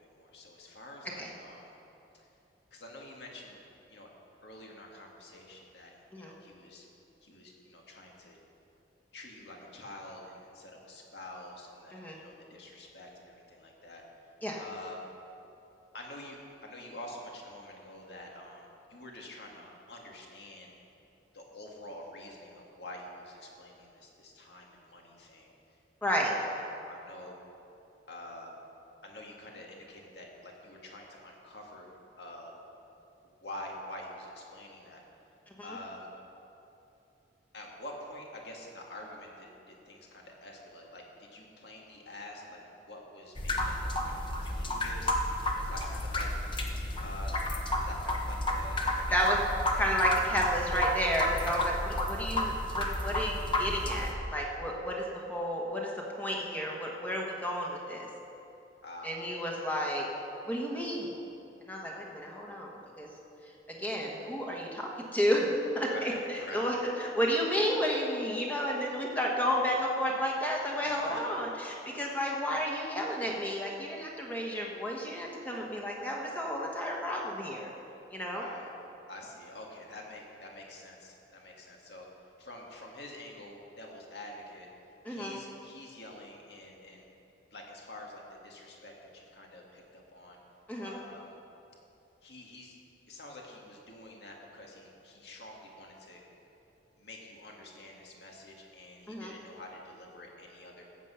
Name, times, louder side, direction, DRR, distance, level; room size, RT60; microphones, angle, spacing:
voice 1, 0.0-1.8 2.1-2.3 2.7-3.6 3.9-4.1 4.4-6.9 7.2-8.4 9.1-14.0 14.6-15.0 15.9-20.7 21.3-25.5 26.0-26.6 26.9-27.4 28.1-28.5 29.0-32.6 33.2-35.0 35.6-36.1 37.5-43.7 44.0-46.3 47.0-47.3 47.7-49.2 51.5-51.8 54.8-55.1 58.8-59.6 63.9-64.3 65.8-66.8 69.5-69.8 70.8-71.5 78.3-78.7 79.1-82.1 82.4-84.7 85.1-87.1 87.5-90.4 90.8-91.4 92.2-92.7 93.1-96.2 97.0-100.8, left 1 dB, 65° left, -1 dB, 2.0 m, -47 dB
voice 2, 26.0-26.3 35.6-35.8 49.1-49.4 49.7-55.0 55.3-55.9 56.2-58.1 59.0-60.1 60.5-61.1 61.6-63.1 63.7-65.5 65.7-77.7 78.1-78.5 85.0-85.3 90.7-90.9 99.1-99.3, equal, 10° left, -1 dB, 1.3 m, -32 dB
sound 1, 43.4-54.1, left 1 dB, 25° left, 1.0 m, -31 dB
14.5 x 8.2 x 5.7 m, 2.8 s
head